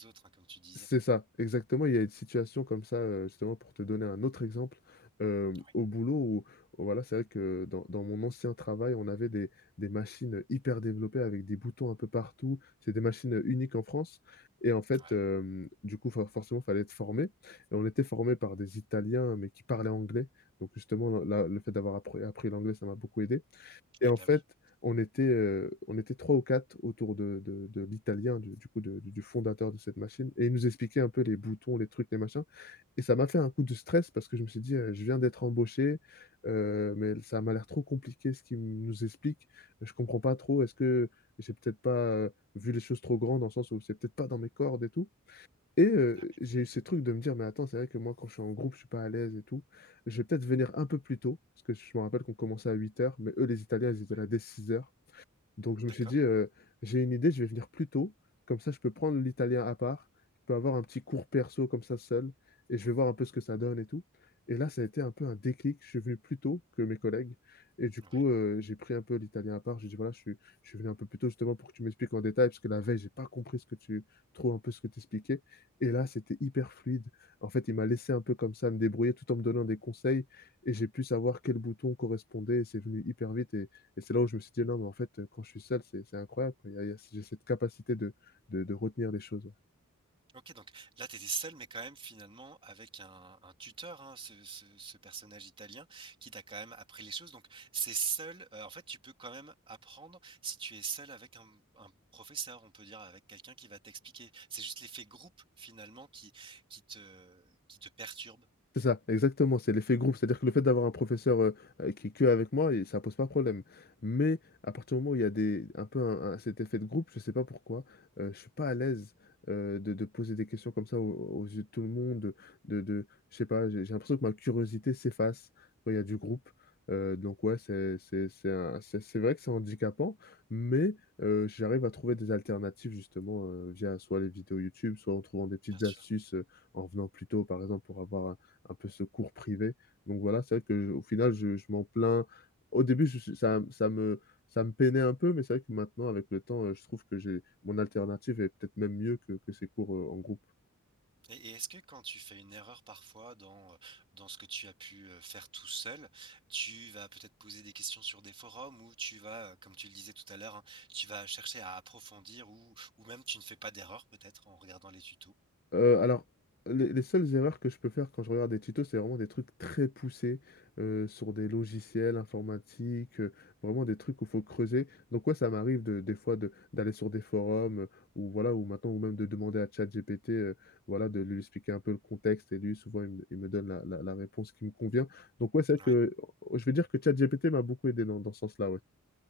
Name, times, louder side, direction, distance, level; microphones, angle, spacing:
voice 1, 0.0-0.9 5.6-5.7 15.0-15.1 24.0-24.4 55.8-56.1 68.0-68.2 90.3-105.3 105.6-108.5 135.7-136.0 151.3-165.3 185.8-185.9, right 5 dB, 25° right, 3.0 m, -44 dB
voice 2, 0.8-9.5 9.8-12.6 12.9-20.3 20.7-24.4 24.8-41.1 41.4-45.5 45.8-51.4 51.7-54.9 55.1-55.2 55.6-56.5 56.8-58.1 58.5-60.0 60.5-62.3 62.7-64.0 64.5-70.4 70.7-74.0 74.3-77.0 77.4-83.7 84.0-88.1 88.5-89.5 108.8-114.4 114.6-119.1 119.5-123.1 123.3-126.4 126.9-136.4 136.7-138.4 138.8-139.7 140.1-142.4 142.7-144.2 144.6-150.4 165.7-166.2 166.7-177.9 178.2-186.2 186.4-188.8, left 3 dB, 45° left, 0.8 m, -32 dB
head